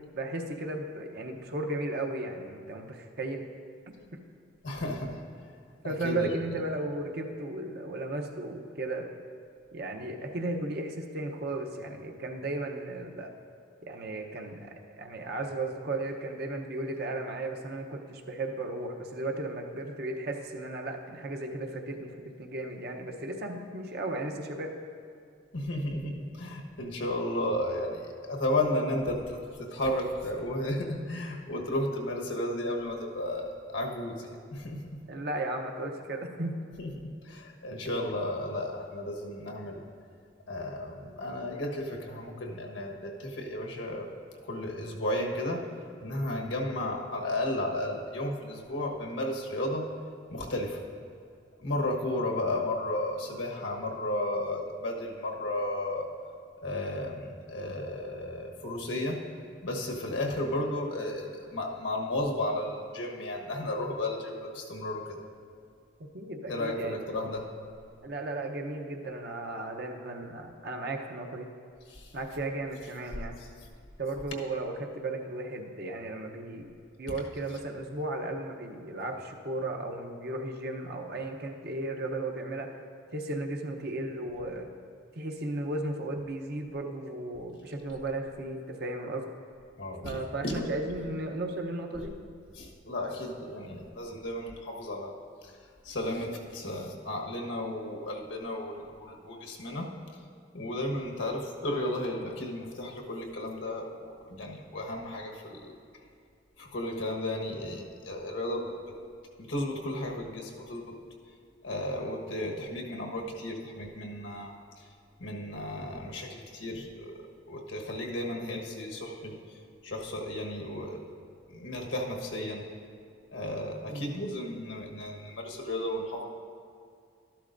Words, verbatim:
بحس كده ب- يعني بشعور جميل قوي، يعني انت متخيل. فما اكيد بالك ان انت ال... بقى لو ركبته ولا- ولمسته كده، يعني اكيد هيكون ليه احساس تاني خالص. يعني كان دايما ال- يعني كان يعني اعز الاصدقاء ليا كان دايما بيقول لي تعالى معايا، بس انا ما كنتش بحب اروح. بس دلوقتي لما كبرت بقيت حاسس ان انا لا، يعني حاجه زي كده فاتتني فاتتني جامد يعني، بس لسه ما فاتتنيش قوي يعني، لسه شباب. ان شاء الله يعني اتمنى ان انت تت- تتحرك و... وتروح تمارس الرياضه دي قبل ما تبقى عجوز يعني. لا يا عم ما تقولش كده. ان شاء الله. لا احنا لازم نعمل. آم، انا جات لي فكره، إحنا ممكن ن- نتفق يا باشا كل اسبوعين كده ان احنا هنجمع على الاقل على الاقل يوم في الاسبوع بنمارس رياضه مختلفه. مرة كورة بقى، مرة سباحة، مرة بدل، مرة آم، آه، فروسية. بس في الآخر برضو آه، مع مع المواظبة على الجيم، يعني إن إحنا نروح بقى الجيم باستمرار وكده. اكيد إيه اكيد رأيك في يعني. الاقتراح ده؟ لا لا لا جميل جدا، انا دايما انا معاك في النقطه دي، معاك فيها جامد كمان يعني. انت برضو لو اخدت بالك الواحد يعني لما بي بيقعد كده مثلا اسبوع على الاقل ما بيلعبش كوره او ما بيروح الجيم او ايا كانت ايه الرياضه اللي هو بيعملها، تحس ان جسمه تقل، وتحس ان وزنه في اوقات بيزيد برضو بشكل مبالغ فيه. انت فاهم القصد؟ اه. ف- فاحنا مش عايزين ن- نوصل للنقطه دي. لا أكيد، يعني لازم دايما نحافظ على سلامة آه، عقلنا وقلبنا وال- وال- وجسمنا. ودايما انت عارف الرياضة هي اكيد المفتاح لكل الكلام ده، و- يعني واهم حاجة في ال... في كل الكلام ده يعني. الرياضة بت... بتظبط كل حاجة في الجسم، وتظبط آه وتحميك من امراض كتير، تحميك من آه من آه مشاكل كتير، آه، وتخليك دايما هيلثي صحي، شخص يعني و- مرتاح نفسيا. آه اكيد مظبوط. لازم ن- ن- نمارس الرياضة ونحافظ.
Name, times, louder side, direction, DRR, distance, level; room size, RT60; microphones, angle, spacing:
voice 1, 0.1-3.5 5.8-9.1 9.7-13.3 13.8-24.8 35.1-36.6 37.9-38.0 66.1-67.3 68.0-71.5 72.1-73.4 74.0-76.7 77.0-82.7 83.1-84.7 85.1-89.3 90.0-92.2 123.9-124.2, right 2 dB, 55° right, 3 dB, 0.8 m, -35 dB
voice 2, 4.6-5.2 5.8-6.4 25.5-35.0 36.8-39.8 40.5-44.1 44.4-45.6 46.0-49.9 50.3-50.8 51.6-56.1 56.6-59.2 59.6-65.2 66.5-67.5 71.9-72.1 73.4-73.5 89.8-90.6 92.5-95.1 95.4-95.6 95.8-99.9 100.5-105.7 106.6-108.7 109.4-110.9 111.6-114.9 115.2-117.2 117.5-119.4 119.8-121.1 121.5-122.6 123.3-126.2, left 1 dB, 85° left, 0 dB, 1.3 m, -33 dB
12.5 x 11.5 x 2.6 m, 2.3 s
head